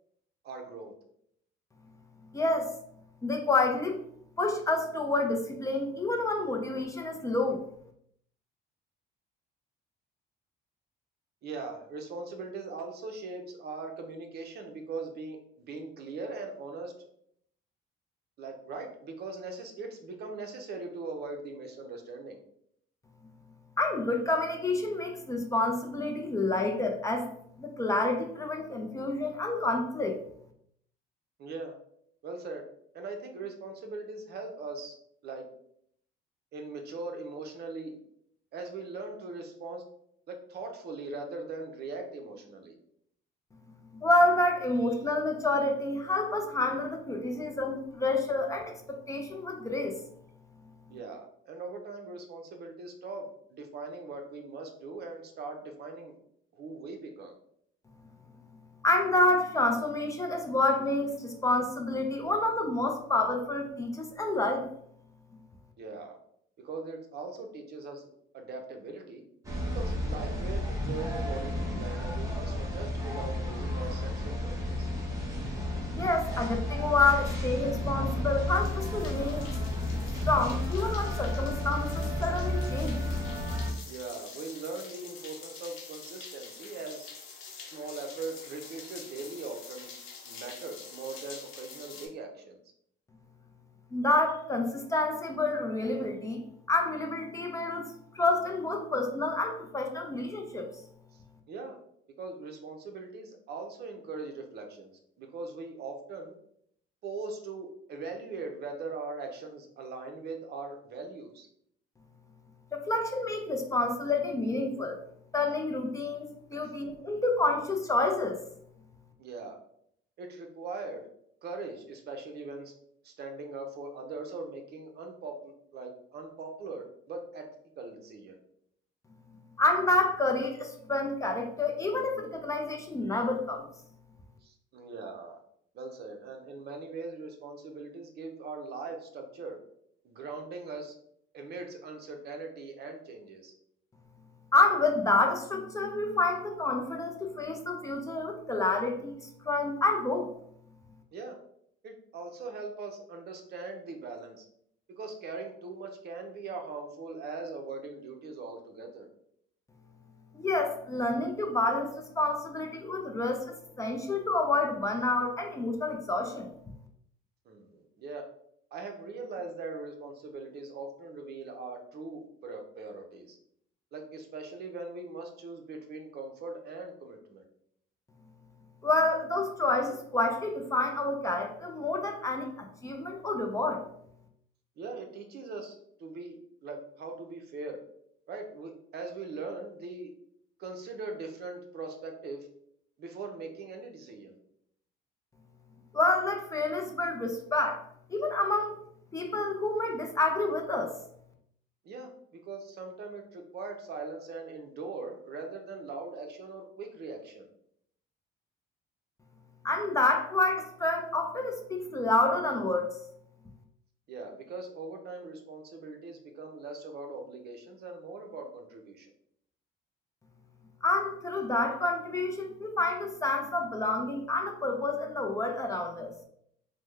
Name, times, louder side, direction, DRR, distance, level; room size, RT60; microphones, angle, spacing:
voice 1, 0.4-0.9 11.4-16.9 18.4-22.4 31.4-31.8 32.2-32.6 32.9-35.0 35.2-35.5 36.5-38.0 38.5-39.8 40.3-42.7 45.3-45.4 46.4-46.5 50.9-56.2 56.5-57.3 65.8-66.2 66.6-68.1 68.3-69.2 69.7-74.9 83.9-87.1 87.7-89.9 90.2-92.6 101.5-101.8 102.2-106.3 107.0-111.5 116.6-116.7 119.2-119.6 120.2-121.1 121.4-122.7 123.0-127.5 127.8-128.4 134.4-135.4 135.7-139.6 140.0-141.0 141.3-143.5 151.1-151.4 151.8-154.5 154.9-159.1 167.5-168.2 168.7-173.4 173.9-177.4 184.8-186.4 186.6-187.8 188.3-190.1 190.6-192.5 193.0-194.4 201.8-207.5 214.1-219.1, right 3 dB, 55° right, 4 dB, 0.7 m, -40 dB
voice 2, 2.3-2.7 3.2-4.0 4.4-7.6 23.8-27.3 27.6-30.2 43.9-50.0 58.8-64.6 76.0-79.4 80.3-83.0 93.9-96.4 96.7-97.9 98.1-100.7 112.7-115.0 115.3-118.4 129.6-133.6 144.5-150.3 160.3-166.5 178.8-183.8 195.9-197.8 198.1-198.8 199.1-200.9 209.6-212.9 220.8-226.1, left 2 dB, 15° left, 2 dB, 0.5 m, -28 dB
sound 1, 69.4-83.7, left 1 dB, 15° right, 0.9 m, -32 dB
Shower Sound, 78.6-92.1, left 5 dB, 85° left, 0.8 m, -47 dB
3.4 x 2.2 x 3.2 m, 0.68 s
cardioid pair, 115°, 20 cm